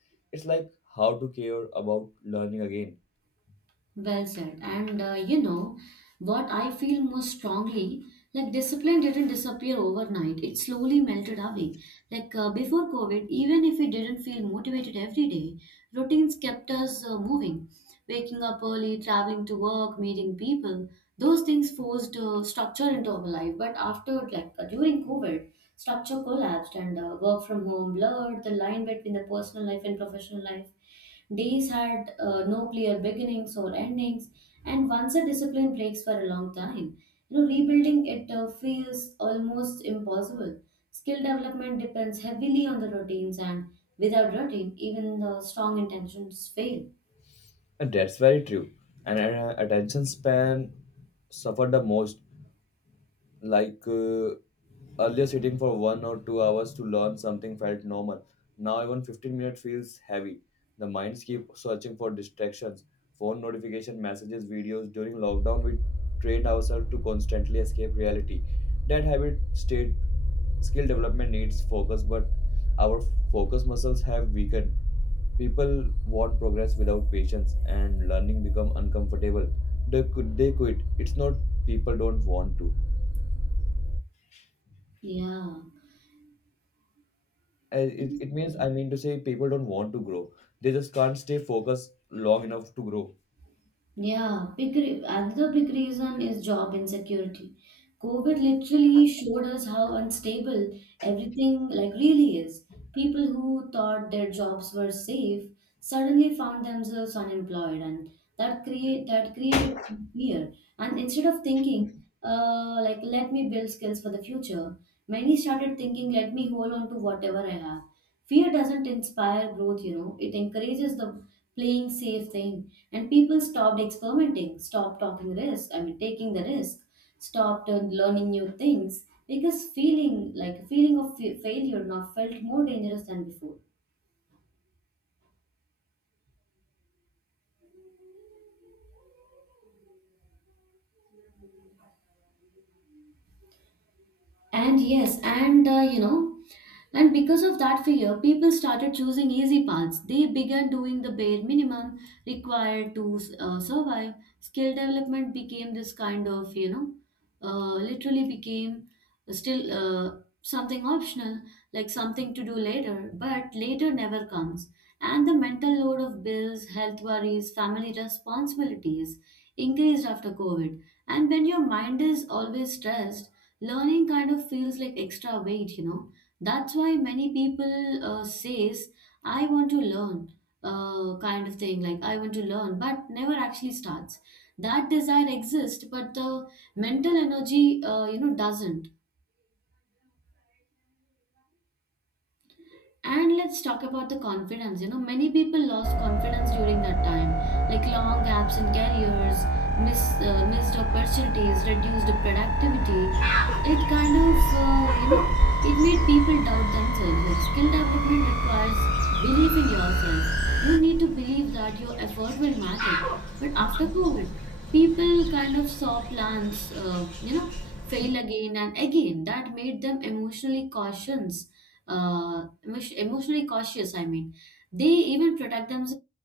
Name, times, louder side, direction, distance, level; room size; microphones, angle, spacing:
voice 1, 0.3-2.9 47.8-48.7 49.0-50.8 51.3-52.4 53.4-54.4 54.8-58.2 58.6-60.4 60.8-62.8 63.2-65.8 66.2-68.4 68.9-69.9 70.6-72.3 72.8-74.7 75.4-79.5 79.9-81.4 81.7-82.7 84.3-84.4 87.7-90.3 90.6-93.1 109.5-109.9 213.6-213.9 218.0-218.1, left 5 dB, 35° left, 0.3 m, -29 dB
voice 2, 4.0-5.9 6.2-17.7 18.1-20.9 21.2-25.4 25.8-34.3 34.6-37.0 37.3-40.6 41.1-43.7 44.0-46.9 85.0-85.7 88.1-88.2 94.0-97.5 98.0-102.6 102.9-105.5 105.9-108.1 108.4-109.7 110.1-110.5 110.8-114.8 115.1-117.9 118.3-121.3 121.6-126.7 127.2-129.0 129.3-133.5 138.0-138.1 138.4-138.5 139.3-139.4 144.5-154.2 154.5-157.0 157.4-158.8 159.3-164.7 165.0-169.2 169.6-170.8 171.1-173.3 173.6-176.1 176.4-178.9 179.2-180.3 180.6-184.2 184.6-188.9 193.0-203.3 203.6-208.9 209.2-210.3 210.6-213.0 213.4-214.4 214.7-217.6 217.9-221.5 221.9-225.9, right 3 dB, 50° right, 0.6 m, -27 dB
sound 1, 65.3-84.0, equal, 90° left, 0.7 m, -26 dB
sound 2, 195.8-210.8, right 1 dB, 55° left, 1.3 m, -24 dB
sound 3, 203.1-218.1, equal, 5° left, 0.9 m, -30 dB
2.5 x 2.2 x 2.3 m
head